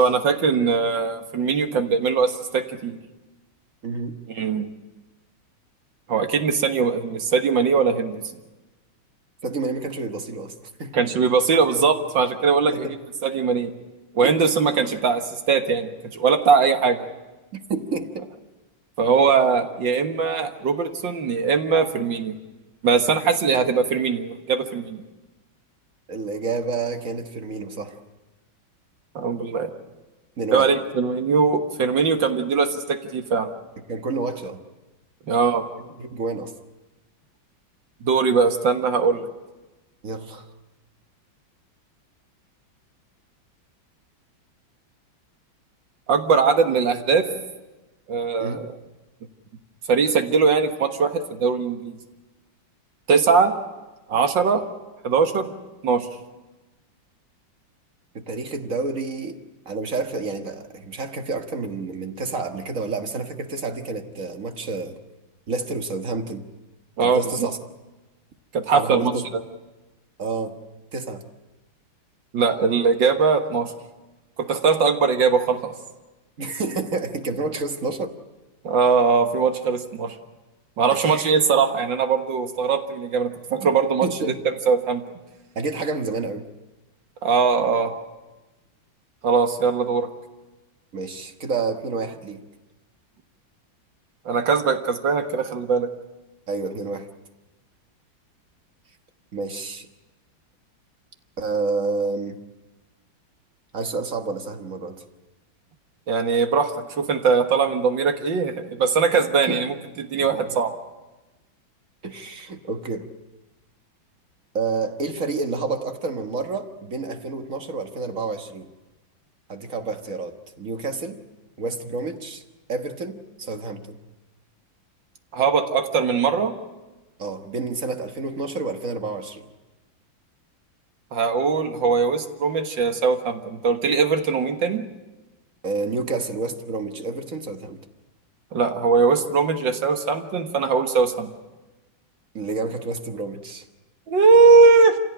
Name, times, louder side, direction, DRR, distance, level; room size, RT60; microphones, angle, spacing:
voice 1, 0.0-3.0 4.3-4.7 6.1-8.2 10.9-13.0 13.2-13.7 14.1-15.2 15.5-17.0 19.0-22.3 22.8-25.0 29.2-29.7 30.5-33.5 35.3-35.6 38.0-39.3 46.1-47.3 48.1-48.7 49.9-52.0 53.1-53.5 54.1-54.6 55.0-55.5 55.8-56.1 67.0-67.5 68.5-69.1 72.3-73.7 74.4-75.7 78.6-80.1 80.8-84.3 84.7-85.0 87.2-87.9 89.2-90.1 94.3-95.9 106.1-110.7 125.3-126.5 131.1-134.9 138.5-141.3 144.1-145.0, right 5 dB, 70° right, 6 dB, 2.2 m, -20 dB
voice 2, 3.8-4.2 9.4-10.5 10.8-10.9 12.6-12.9 14.2-14.4 17.5-18.3 26.1-28.0 30.4-30.7 33.9-34.6 36.0-36.5 40.0-40.5 48.4-48.6 58.2-59.4 59.7-65.0 65.5-66.4 67.0-67.6 68.7-69.3 70.2-70.6 70.9-71.2 76.4-78.1 80.9-81.3 83.6-83.7 84.0-84.4 85.6-86.5 90.9-92.4 96.5-97.1 99.3-99.9 101.4-102.4 103.7-105.0 109.5-109.6 110.1-110.3 112.0-113.1 114.5-118.7 119.5-121.2 121.6-122.4 122.7-124.0 127.2-129.5 135.6-137.8 142.3-143.7, right 3 dB, 45° right, 6 dB, 1.8 m, -29 dB
27.0 x 16.5 x 8.8 m, 1.1 s
omnidirectional pair, 2.1 m